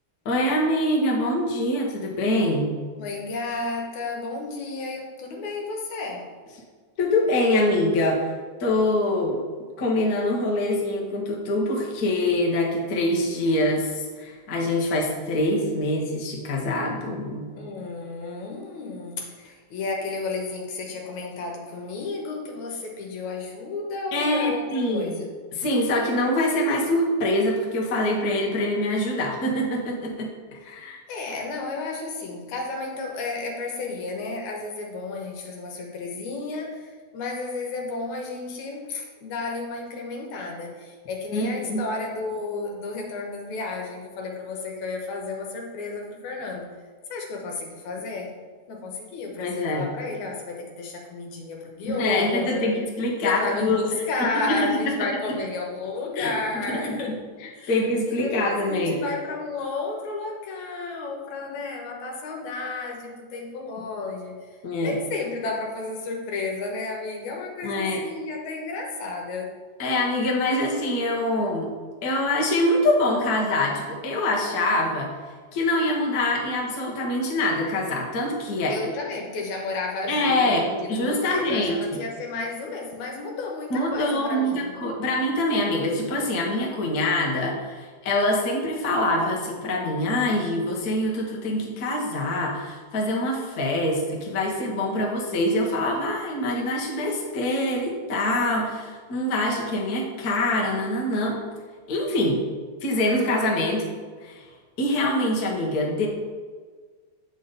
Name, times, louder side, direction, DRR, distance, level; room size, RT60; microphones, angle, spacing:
voice 1, 0.2-2.7 7.0-8.3 8.6-9.4 9.8-17.5 24.1-25.1 25.5-30.3 30.6-31.0 41.3-41.8 49.4-49.9 51.8-53.9 54.5-55.0 56.2-57.1 57.4-59.0 64.6-65.0 67.6-68.0 69.8-71.7 72.0-75.1 75.5-78.9 80.1-81.9 83.7-101.4 101.9-102.4 102.8-103.9 104.2-104.5 104.8-106.1, left 1 dB, 50° left, -2 dB, 1.2 m, -24 dB
voice 2, 3.0-6.3 17.5-25.3 31.1-46.7 47.1-48.3 48.7-52.7 53.2-57.1 57.6-57.8 58.1-64.3 64.8-69.5 78.7-84.7, left 3 dB, 75° left, 0 dB, 2.4 m, -32 dB
8.1 x 5.1 x 4.1 m, 1.5 s
omnidirectional pair, 3.4 m